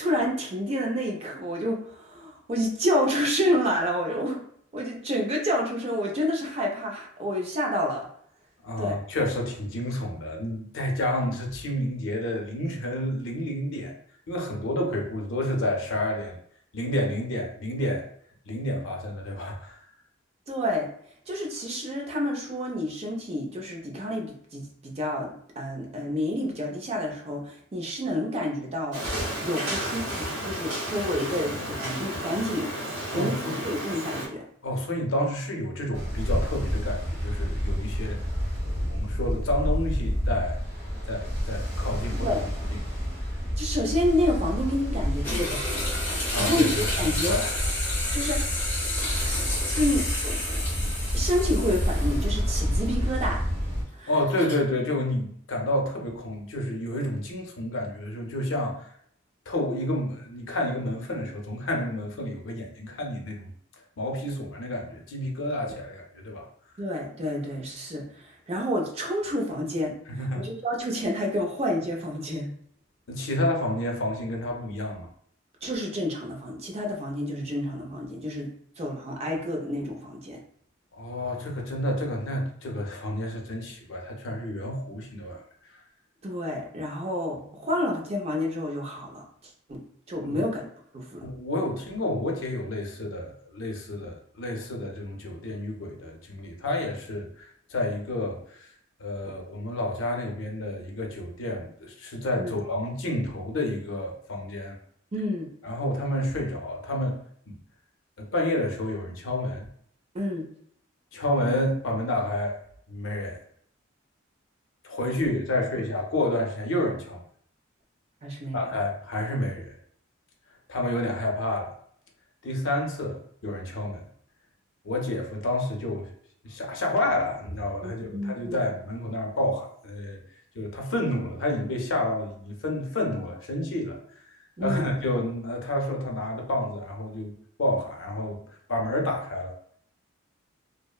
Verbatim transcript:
突然停电的那一刻，我就我就叫出声来了，我就我就整个叫出声，我真的是害怕，我吓到了。啊，确实挺惊悚的，再加上是清明节的凌晨零零点，因为很多的鬼故事都是在十二点、零点、零点、零点、零点发生的，对吧？对，就是其实他们说你身体就是抵抗力比比比较，嗯呃免疫力比较低下的时候，你是能感觉到有不舒服，就是周围的嗯赶紧人体会有这种感觉。哦，所以你当时是有这种比较特别的感觉，就是有一些。说的脏东西在在在靠近我的附近，就首先那个房东给你感觉这个，然后你就感觉就是就是身体会有反应，就是起鸡皮疙瘩。哦，对对对，就你感到特别恐，就是有一种惊悚感觉的时候，就像透过一个门，你看一个门缝的时候，总看那个门缝里有个眼睛看你那种毛皮悚然的感觉，鸡皮疙瘩起来的感觉，对吧？对对对，是。然后我冲出了房间，我就要求前台给我换一间房间。其他的房间房型跟它不一样吗？就是正常的房，其他的房间就是正常的房间，就是走廊挨个的那种房间。哦，这个真的，这个那这个房间是真奇怪，它居然是圆弧形的外面。对，然后换了间房间之后就好了，嗯，就没有感觉不舒服了。我有听过，我姐有类似的、类似的、类似的这种酒店遇鬼的经历，她也是。在一个，呃，我们老家那边的一个酒店，是在走廊尽头的一个房间，嗯，然后他们睡着了，他们，呃，半夜的时候有人敲门，嗯，敲门把门打开，没人，回去再睡一下，过一段时间又有人敲门，还是没人，打开还是没人，他们有点害怕了，第三次有人敲门，我姐夫当时就。吓吓坏了，你知道吧？他就他就在门口那儿暴喊，呃，就是他愤怒了，他已经被吓到，已经愤愤怒了，生气了，然后呢就他说他拿着棒子，然后就暴喊，然后把门打开了，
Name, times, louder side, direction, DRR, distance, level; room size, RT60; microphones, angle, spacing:
voice 1, 0.0-4.4 4.7-8.1 8.8-9.0 20.5-20.9 21.3-29.0 29.4-32.7 33.1-34.4 42.2-42.4 43.6-47.4 48.1-48.4 49.0-50.6 51.1-53.4 53.9-54.1 66.8-70.0 70.3-72.5 75.6-78.5 78.8-80.4 86.2-89.2 89.7-89.8 90.1-90.7 90.9-91.2 102.4-102.6 105.1-105.5 110.1-110.5 118.2-118.7 127.8-128.6 134.6-134.9, left 1 dB, 30° right, 0 dB, 0.4 m, -29 dB
voice 2, 8.6-13.9 14.3-16.4 16.7-18.0 18.4-19.8 33.1-33.6 34.6-38.2 38.6-40.6 41.1-42.3 42.7-42.8 46.3-46.8 47.2-47.6 54.1-58.9 59.5-63.5 64.0-66.4 70.1-70.4 73.1-75.1 80.9-85.4 90.3-90.5 91.2-98.7 99.0-104.8 105.6-107.2 107.5-107.6 108.2-109.7 111.1-112.6 112.9-113.4 114.8-117.2 118.5-119.7 120.7-121.7 122.4-124.0 124.8-126.1 126.4-130.2 130.5-134.0 134.6-137.3 137.6-138.4 138.7-139.5, left 1 dB, 75° left, 1 dB, 0.5 m, -29 dB
sound 1, 28.9-34.3, equal, 85° right, 0.9 m, -32 dB
Ocean, 35.9-53.8, equal, 60° right, 1.4 m, -29 dB
sound 2, 45.2-52.5 52.8-52.9 54.1-54.6, left 1 dB, 10° left, 0.7 m, -31 dB
2.8 x 2.0 x 2.3 m, 0.64 s
head